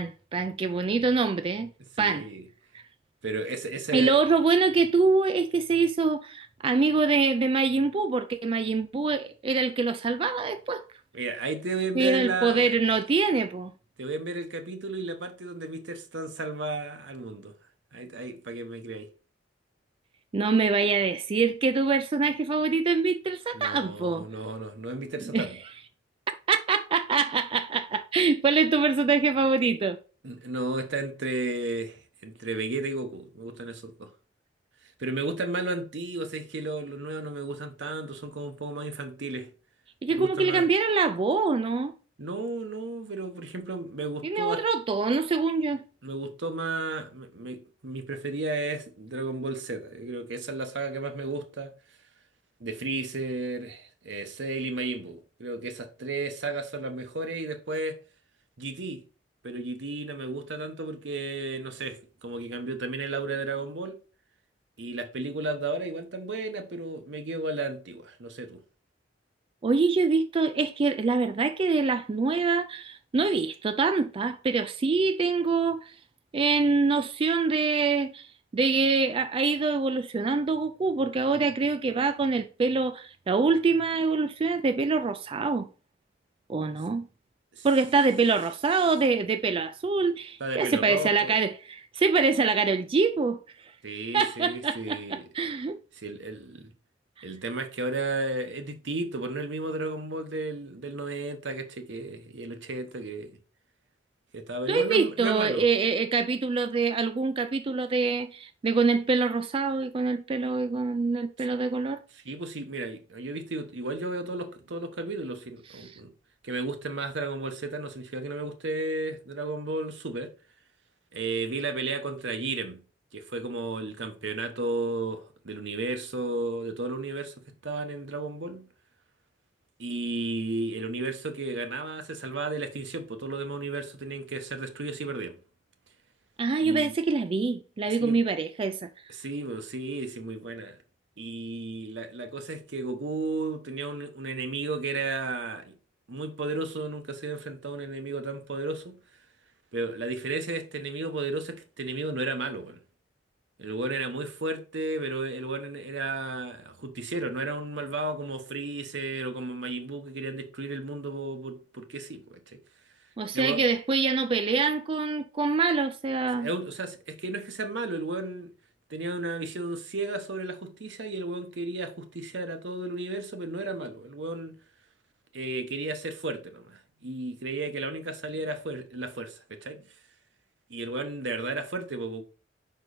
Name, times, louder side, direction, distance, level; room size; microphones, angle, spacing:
voice 1, 0.0-1.7 2.0-2.3 3.9-10.8 12.0-13.7 20.3-24.2 25.3-25.5 26.5-30.0 40.0-41.9 44.2-45.8 69.6-75.9 76.3-78.2 78.5-85.7 86.5-87.1 87.6-93.4 94.1-95.8 104.7-112.0 136.4-138.9 163.2-166.5, right 4 dB, 30° right, 0.3 m, -25 dB
voice 2, 2.0-2.4 3.2-4.2 11.1-12.7 14.0-17.5 17.9-19.1 23.5-25.6 30.2-34.1 35.0-39.5 40.1-40.7 42.2-44.6 46.0-51.7 52.6-58.0 58.6-59.0 59.4-64.0 64.8-68.6 87.5-87.7 90.4-91.4 93.8-95.3 95.9-96.7 97.2-103.4 104.3-105.7 112.1-116.1 116.4-120.3 121.1-122.8 123.1-127.3 127.6-128.7 129.8-135.4 136.6-136.9 137.9-138.2 139.1-140.8 141.2-145.7 146.1-149.0 149.7-152.8 153.6-162.6 163.3-163.6 166.3-168.5 168.9-174.5 175.3-179.8 180.7-182.2, right 3 dB, 75° right, 0.9 m, -33 dB
5.2 x 4.5 x 4.8 m
head